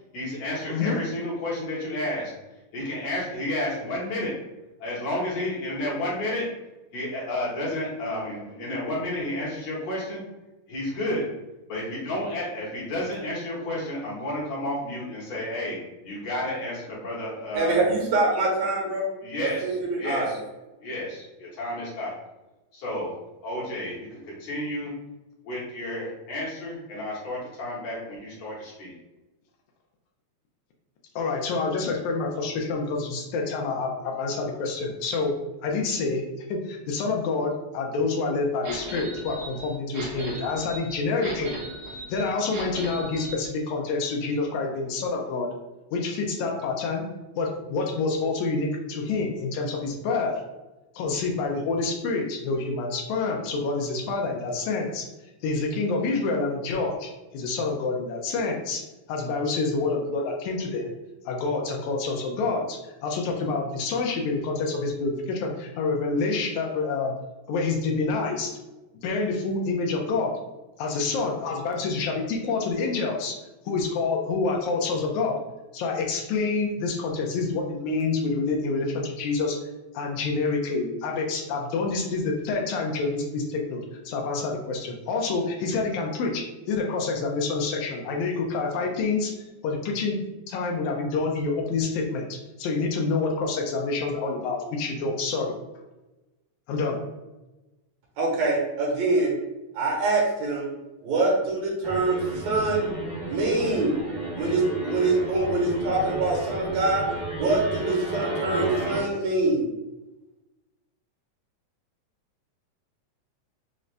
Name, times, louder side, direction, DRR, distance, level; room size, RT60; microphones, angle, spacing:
voice 1, 0.1-2.3 2.7-4.3 4.8-6.5 6.9-10.2 10.7-11.2 11.7-15.8 16.0-17.8 19.2-20.4 20.8-22.1 22.7-23.1 23.4-24.9 25.4-28.9, left 1 dB, 65° left, -6 dB, 2.3 m, -31 dB
voice 2, 17.5-19.1 19.4-20.4 98.2-99.3 99.7-100.7 101.0-102.9 103.3-103.9 104.3-107.0 107.4-109.7, right 2 dB, 70° right, -1 dB, 2.0 m, -24 dB
voice 3, 31.2-35.3 35.6-36.2 36.5-41.6 42.1-45.5 45.9-47.0 47.4-50.4 51.0-55.1 55.4-58.8 59.1-60.9 61.3-67.2 67.5-68.5 69.0-70.3 70.8-73.4 73.7-75.3 75.7-79.6 79.9-89.3 89.6-90.2 90.5-95.6 96.7-97.0, left 3 dB, 80° left, 1 dB, 2.0 m, -27 dB
sound 1, 38.6-43.5, right 1 dB, 50° right, 1.2 m, -38 dB
sound 2, 101.8-109.0, right 1 dB, 30° right, 0.9 m, -33 dB
5.1 x 2.5 x 3.2 m, 1.0 s
omnidirectional pair, 3.4 m